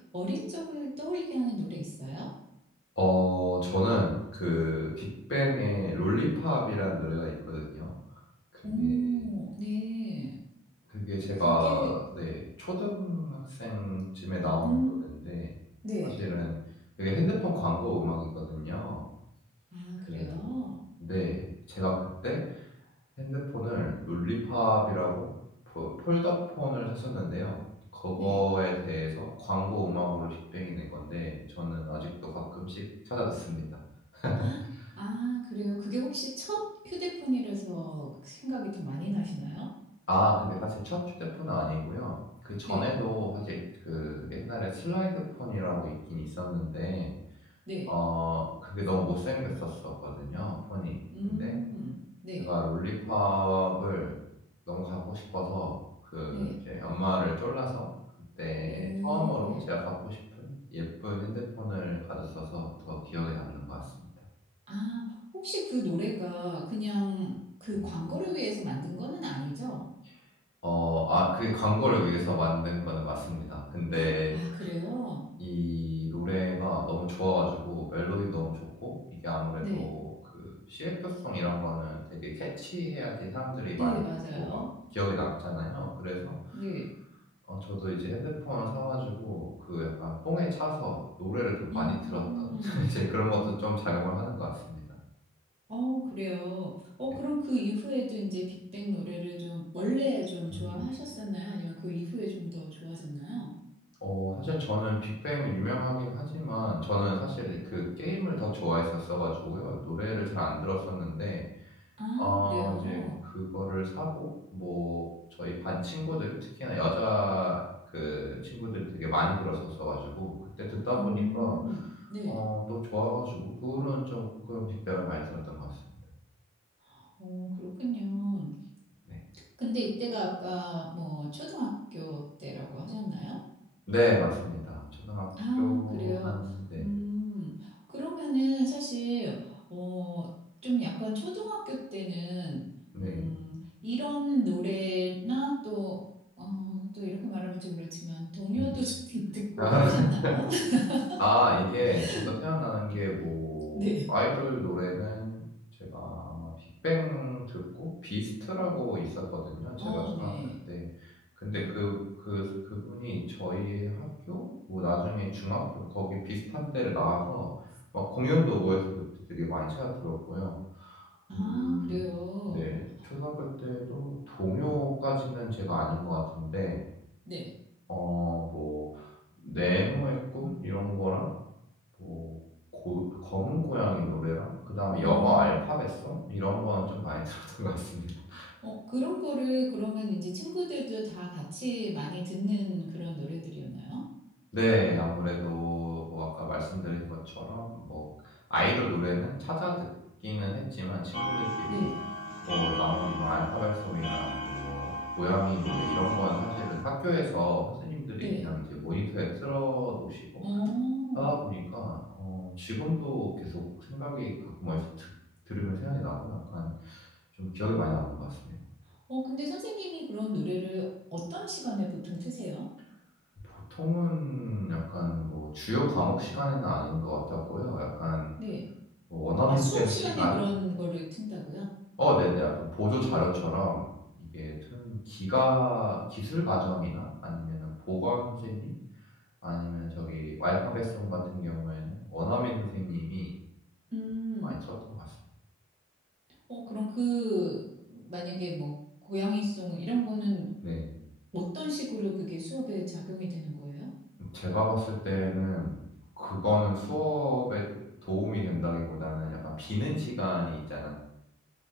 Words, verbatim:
어린 적을 떠올리게 하는 노래 있어요? 어 저는 그 빅뱅의 롤리팝이라는 노래가 있거든요. 그게 어 네. 그게 그게 제가 네 초등학생쯤에 나온 음 노랜데 네. 사실은 그게 핸드폰 광고 음악이거든요. 아 그래서 그래요? 네 제가 그때 핸드폰을 롤리팝이라고 폴 폴더폰을 샀었는데요. 네. 그거에 대해서 광고 음악으로 빅뱅이 낸 건데 저는 아직도 가끔씩 찾아 듣습니다. 아 그래요? 그게 혹시 첫 휴대폰이라서 생각이 더 많이 나시나요? 아 근데 사실 첫 휴대폰은 아니고요. 네. 그전에도 사실 그 옛날에 슬라이드 폰이라고 있긴 있었는데 네. 어 그게 너무 못생겼었었거든요 폰이. 근데 음 네. 제가 롤리팝을 너무 갖고 싶어서 그 네. 이제 엄마를 쫄라서 그때 오 처음으로 네. 제가 갖고 싶은 예쁜 핸드폰을 가졌어서 더 기억에 남는 것 같습니다. 아 혹시 그 노래가 그냥 그 네. 광고를 위해서 만든 거는 아니죠? 어 아 그 광고를 위해서 만든 거는 맞습니다. 근데 아 그래요? 이 노래가 너무 좋아 가지고 멜로디도 너무 좋고 이게 네. 아무래도 그 듀엣송 이런 거는 되게 캐치해야지 사람들이 네 많이 듣고 막 맞아요. 기억에 남잖아요. 그래서 네. 어 저도 이제 핸드폰을 사 가지고 그 약간 뽕에 차서 노래를 좀 많이 들었던 음. 이제 그런 것도 좀 작용을 하는 것 같습니다. 어 그래요. 어 네. 그럼 그 이후에도 인제 빅뱅 노래를 좀 원래 좀 음. 좋아하셨었나요? 아니면 그 이후에 좀 더 좋아졌나요? 어 사실 저는 빅뱅이 유명하긴 하지만 저는 사실 그 게임을 더 좋아했었어 가지고요. 노래를 잘 안 들었었는데 아 어 이제 그래요? 그거를 사고 뭐 저희 반 친구들 특히나 여자 그 친구들이 되게 많이 들었었어 가지고 그때 듣다 보니까 음 네. 어 또 좋아 가지고 그 후로는 쪼끔 빅뱅을 많이 들었던 것 같습니다. 어 그렇군요. 네. 근데 이때가 아까 뭐 초등학교 때라고 하셨나요? 네 맞습니다. 아 초등학교 그래요? 한 네. 음 그러면은 사실 어 좀 약간 초등학교 때는 네. 음 이런 노래나 또 어 또 이렇게 말하면 좀 그렇지만 네. 동요도 좀 듣고 그러셨나요? 아 이게 저도 생각나는 게 뭐 네. 아이돌 노래는 제가 아마 빅뱅 듣고 비스트라고 있었거든요 제가 어 초등학교 네. 때. 근데 그 그 그분이 저희 학교 뭐 나중에 중학교 거기 비슷한 때를 나와서 막 공연도 오고 해서 그때 되게 많이 찾아 들었고요. 아 음 그래요? 네 초등학교 때도 동요까지는 제가 아닌 것 같은데 네. 어 뭐 네모의 꿈 이런 거랑 뭐 고 검은 고양이 노래랑 그다음에 영어 음. 알파벳송 이런 거는 좀 많이 들었던 것 같습니다. 어 그런 거를 그러면 인제 친구들도 다 같이 많이 듣는 그런 노래들이었나요? 네. 아무래도 뭐 아까 말씀드린 것처럼 뭐 아이돌 노래는 찾아 듣기는 했지만 친구들끼리 네. 뭐 나머지 뭐 알파벳송이나 뭐 고양이 노래 이런 건 사실은 학교에서 선생님들이 네. 그냥 이제 모니터에 틀어 놓으시고 하다 어. 보니까 어 지금도 계속 생각이 가끔 어디서 드 들으면 생각이 나고 약간 좀 기억에 많이 남는 것 같습니다. 어 근데 선생님이 그런 노래를 어떤 시간에 보통 트세요? 보통은 약간 뭐 주요 과목 시간에는 아닌 것 같았고요. 약간 네. 뭐 원어 아 수업 문제 시간에 시간 그런 거를 튼다고요? 어 네네. 약간 보조 자료처럼 이게 트는 기가 기술 과정이나 아니면은 국어 선생님 아니면 저기 알파벳송 같은 경우에는 원어민 선생님이 음. 많이 틀었던 것 같습니다. 어 그럼 그 만약에 뭐 고양이송 이런 거는 네. 어떤 식으로 그게 수업에 작용이 되는 거예요? 음 제가 봤을 때는 그거는 수업에 도움이 된다기보다는 약간 비는 시간이 있잖아요.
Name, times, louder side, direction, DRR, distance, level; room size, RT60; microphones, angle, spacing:
voice 1, 0.1-2.3 8.6-10.4 11.4-11.9 14.6-14.9 15.8-16.2 19.7-20.8 28.2-28.4 34.4-34.6 35.0-39.7 42.7-42.9 47.7-47.9 51.1-52.5 56.3-56.6 58.7-59.7 64.7-69.8 73.9-75.3 79.6-79.9 83.8-84.7 86.5-86.9 91.7-92.9 95.7-96.7 97.0-103.6 112.0-113.2 121.0-121.8 122.1-122.4 126.9-128.5 129.6-133.4 135.4-136.5 136.8-140.3 140.6-142.6 143.0-143.6 143.8-146.0 146.4-151.2 152.0-152.3 153.7-154.1 159.8-160.6 161.5-161.7 171.3-172.6 173.0-173.1 177.3-177.5 184.9-185.5 188.6-194.0 201.7-202.0 208.2-208.5 210.4-211.4 219.1-222.7 228.4-228.7 229.5-231.7 243.9-244.6 246.5-248.7 249.0-250.5 251.3-253.9, equal, 30° right, -5 dB, 1.1 m, -33 dB
voice 2, 3.0-7.9 8.8-9.0 10.9-15.5 16.2-16.5 17.0-19.0 20.1-20.5 21.0-22.4 23.2-25.3 25.7-27.6 27.9-32.1 32.3-33.7 34.1-34.5 40.1-42.1 42.4-43.6 43.8-47.1 47.9-51.0 51.2-51.5 52.4-54.1 54.7-55.7 56.1-57.9 58.4-62.3 62.5-63.8 67.7-67.8 70.6-74.3 75.4-78.5 78.8-78.9 79.2-80.1 80.3-84.0 84.4-84.6 84.9-86.3 87.5-94.8 100.5-100.8 104.0-111.4 112.2-115.0 115.4-116.3 116.6-117.6 117.9-121.6 122.3-125.7 129.1-129.2 133.9-135.3 135.6-136.8 142.9-143.3 148.5-148.7 149.6-150.3 151.2-153.8 154.1-155.4 155.9-160.3 160.7-160.9 161.4-167.5 167.9-168.9 169.3-171.0 171.3-171.9 172.5-176.8 177.9-179.1 179.4-181.3 182.0-182.4 182.7-188.5 194.5-198.1 198.5-199.9 200.2-201.9 202.4-204.9 205.2-210.4 211.1-213.6 213.9-214.3 214.6-215.1 215.5-217.1 217.4-218.5 223.4-228.3 229.1-230.4 232.0-233.9 234.3-238.7 239.4-243.3 244.4-244.5 244.9-245.0 250.6-251.0 254.3-255.8 256.2-257.7 258.0-260.9, left 1 dB, 65° left, -4 dB, 1.1 m, -31 dB
sound 1, 201.1-206.8, equal, 35° left, 0.6 m, -35 dB
3.6 x 3.4 x 2.6 m, 0.77 s
head